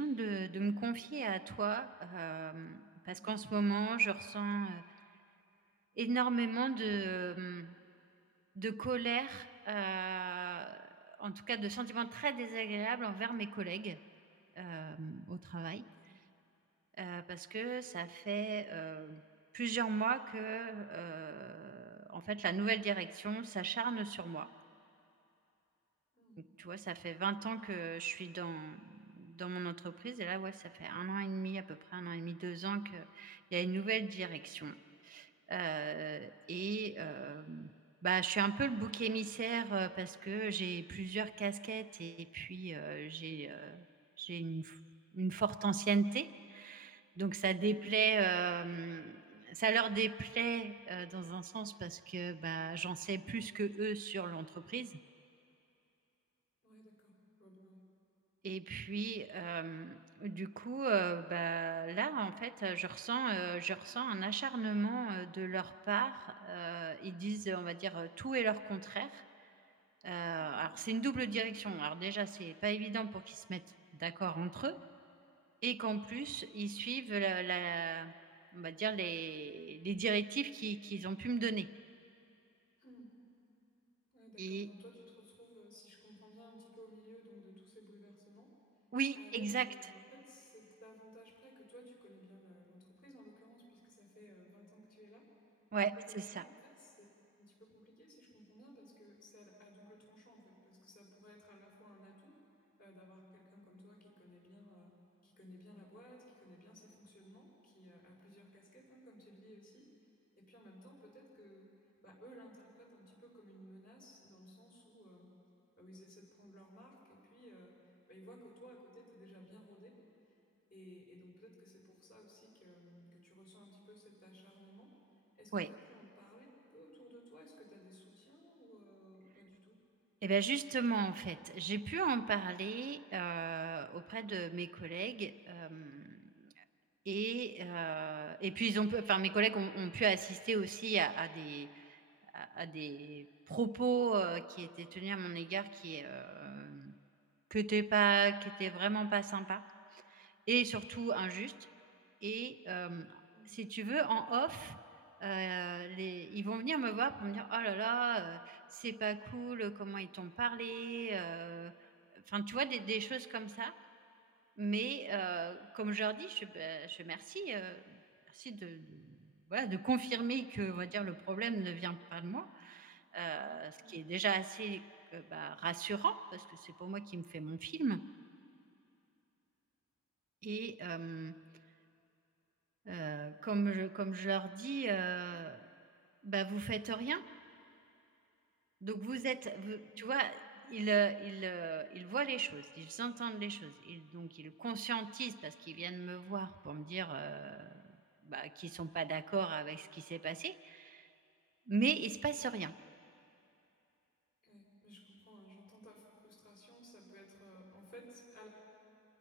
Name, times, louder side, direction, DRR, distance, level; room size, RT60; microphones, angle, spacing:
voice 1, 0.0-4.8 6.0-7.8 8.6-10.8 11.1-14.0 14.6-15.8 17.0-19.2 19.5-24.5 26.6-34.8 35.0-37.7 38.0-43.9 44.2-44.8 45.1-54.9 58.4-69.2 70.0-73.6 73.9-74.8 75.6-78.1 78.5-81.7 84.4-84.7 88.9-89.7 95.7-96.4 125.5-125.7 130.2-136.6 137.1-142.0 142.3-146.9 147.5-149.6 149.9-151.5 152.2-153.1 153.5-154.8 155.2-161.7 162.1-163.7 164.6-168.0 168.3-169.2 169.5-174.8 175.1-178.0 180.4-181.4 182.9-185.7 186.2-187.3 188.8-190.4 190.6-198.0 198.2-201.0 201.7-202.7, right 5 dB, 40° right, 13 dB, 0.5 m, -37 dB
voice 2, 56.6-57.8 70.3-70.6 82.8-83.1 84.1-88.5 89.1-95.2 95.8-97.0 97.4-102.3 102.8-104.9 105.2-109.9 110.4-111.7 112.0-115.3 115.8-117.7 118.1-120.1 120.7-124.9 125.4-129.8 145.4-145.6 153.3-153.6 173.8-174.0 189.1-189.5 189.9-190.1 204.4-208.5, equal, 45° left, -3 dB, 5.7 m, -58 dB
27.5 x 20.5 x 6.0 m, 2.8 s
head